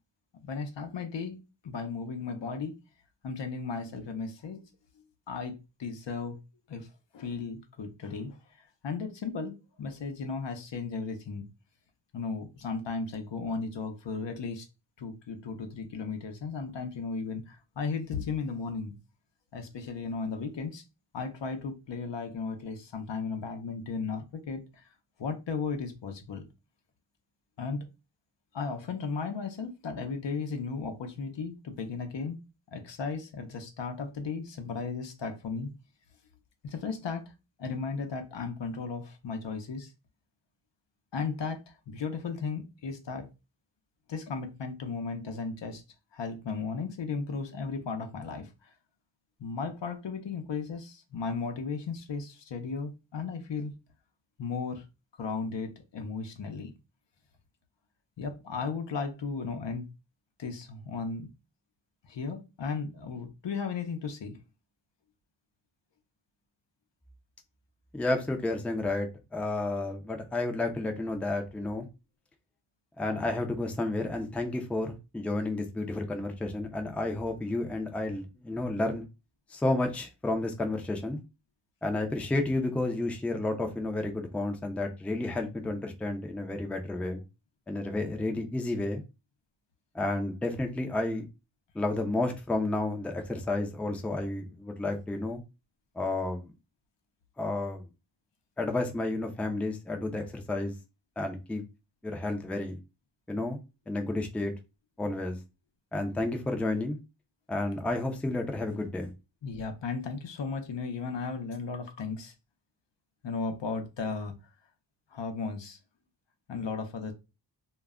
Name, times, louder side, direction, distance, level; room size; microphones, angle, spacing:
voice 1, 0.4-1.4 1.6-2.7 3.2-4.6 5.3-6.4 6.7-6.9 7.1-11.5 12.1-14.7 15.0-19.0 19.5-20.8 21.1-24.9 25.2-26.5 27.6-27.9 28.5-32.4 32.7-35.7 36.6-37.3 37.6-39.9 41.1-43.3 44.1-45.8 46.1-48.7 49.4-53.7 54.4-54.8 55.2-56.7 58.2-59.9 60.4-61.3 62.0-64.4 109.4-112.3 113.2-114.3 115.1-115.8 116.5-117.1, left 4 dB, 75° left, 0.7 m, -35 dB
voice 2, 67.9-71.9 73.0-79.1 79.5-81.2 81.8-87.2 87.7-89.0 89.9-91.3 91.7-95.4 96.0-96.5 97.4-97.8 98.6-100.7 101.2-101.6 102.0-102.8 103.3-103.6 103.9-104.5 105.0-105.4 105.9-107.0 107.5-109.1, left 2 dB, 5° left, 0.4 m, -31 dB
2.2 x 2.1 x 3.5 m
wide cardioid pair, 105°, 43 cm